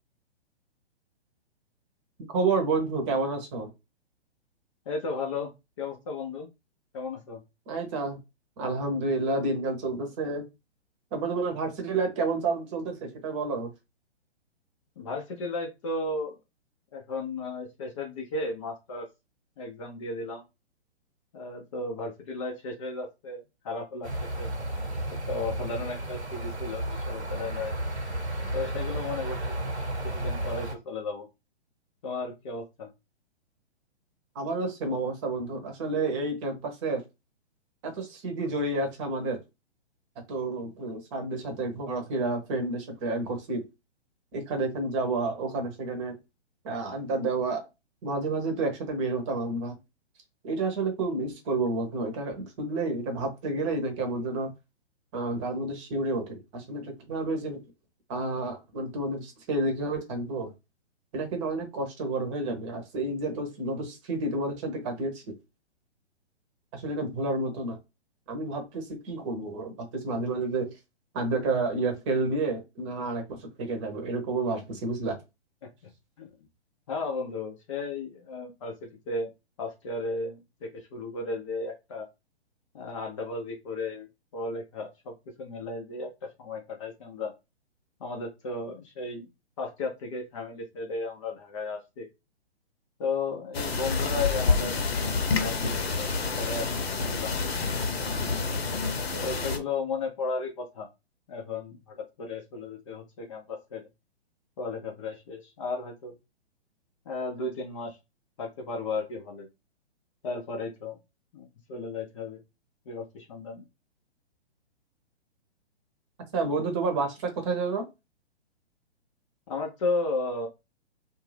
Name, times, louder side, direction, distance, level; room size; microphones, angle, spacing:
voice 1, 2.3-3.7 7.7-8.2 8.6-10.4 11.1-13.7 34.3-37.0 37.8-39.4 40.3-43.6 44.3-46.1 46.6-47.7 48.0-49.8 50.4-54.5 55.1-57.6 58.1-60.5 61.1-65.2 66.7-67.8 68.3-70.7 71.1-75.2 116.3-117.8, right 3 dB, 25° right, 0.9 m, -30 dB
voice 2, 4.9-5.5 5.8-6.5 6.9-7.4 15.0-16.4 16.9-19.1 19.6-20.4 21.3-24.1 24.4-24.5 25.3-27.8 28.5-29.4 29.6-29.7 30.0-31.3 32.0-32.9 76.2-76.3 76.9-79.3 79.6-82.1 82.7-84.1 84.3-86.1 86.4-87.3 88.0-89.3 89.6-92.1 93.0-94.7 95.4-96.1 96.4-96.9 97.1-97.4 98.6-100.9 101.3-103.8 104.6-106.1 107.1-108.0 108.4-109.5 110.2-111.0 111.3-112.4 112.9-113.6 119.5-120.5, left 3 dB, 30° left, 0.6 m, -34 dB
sound 1, 24.0-30.7, right 1 dB, 85° right, 1.2 m, -33 dB
sound 2, 93.5-99.6, left 4 dB, 65° left, 0.9 m, -28 dB
2.6 x 2.3 x 3.3 m
figure-of-eight pair, 125°, 33 cm